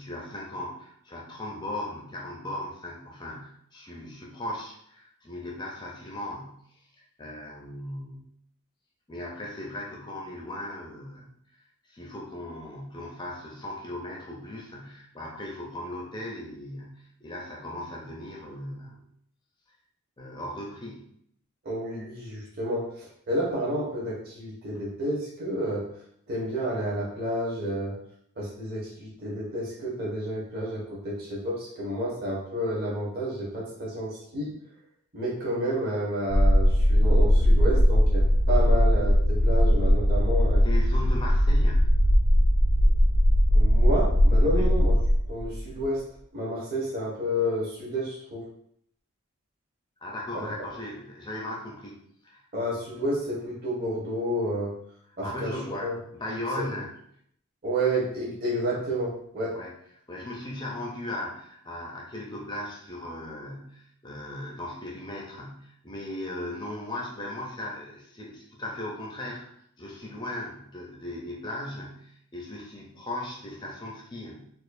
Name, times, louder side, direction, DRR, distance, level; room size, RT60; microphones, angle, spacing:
voice 1, 0.0-6.8 7.2-8.3 9.1-11.6 11.9-19.0 20.2-21.0 40.6-41.8 44.5-44.7 50.0-52.4 55.2-56.9 59.5-59.7 60.1-69.4 69.8-74.5, left 1 dB, 20° left, -2 dB, 0.5 m, -37 dB
voice 2, 21.6-22.8 23.3-25.8 26.3-27.9 28.4-34.5 35.1-40.6 43.5-44.9 45.3-46.0 46.3-48.4 50.3-50.4 52.5-54.7 55.2-55.5 55.8-56.0 57.6-59.5, equal, 45° right, -5 dB, 1.2 m, -30 dB
sound 1, 36.3-45.8, equal, 70° left, 0.5 m, -20 dB
4.2 x 2.4 x 2.5 m, 0.70 s
head